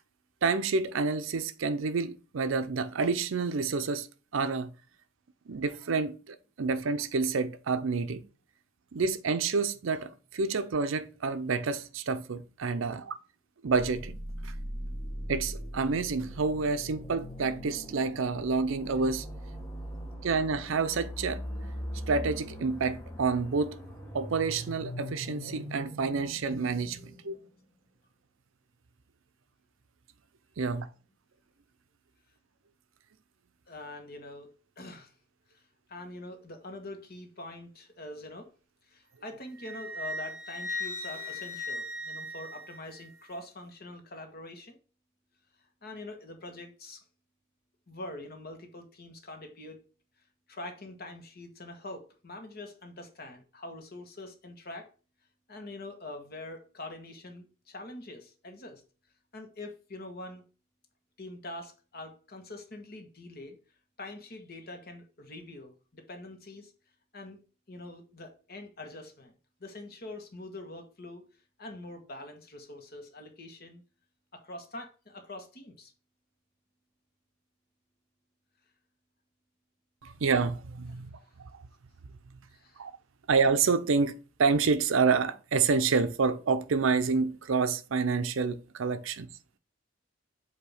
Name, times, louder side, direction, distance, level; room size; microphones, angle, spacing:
voice 1, 0.4-4.1 4.3-4.7 5.5-8.2 8.9-13.2 13.6-14.2 14.4-14.5 15.3-19.3 20.2-21.4 22.1-23.8 24.1-27.4 30.6-30.9 80.0-81.2 82.8-82.9 83.3-89.3, right 4 dB, 70° right, 0.5 m, -28 dB
voice 2, 12.7-13.1 27.0-27.4 33.7-34.5 34.8-35.1 35.5-35.6 35.9-38.5 38.8-44.8 45.8-47.0 47.9-49.8 50.5-54.9 55.5-58.8 59.3-60.4 61.2-63.6 64.0-66.7 67.1-67.4 67.7-69.3 69.6-71.2 71.6-73.8 74.3-75.9 82.5-82.8, left 2 dB, 45° left, 1.2 m, -44 dB
sound 1, 13.7-27.5, equal, 10° left, 1.1 m, -41 dB
Wind instrument woodwind instrument, 39.6-43.1, left 1 dB, 15° right, 1.0 m, -37 dB
8.0 x 2.8 x 4.8 m
head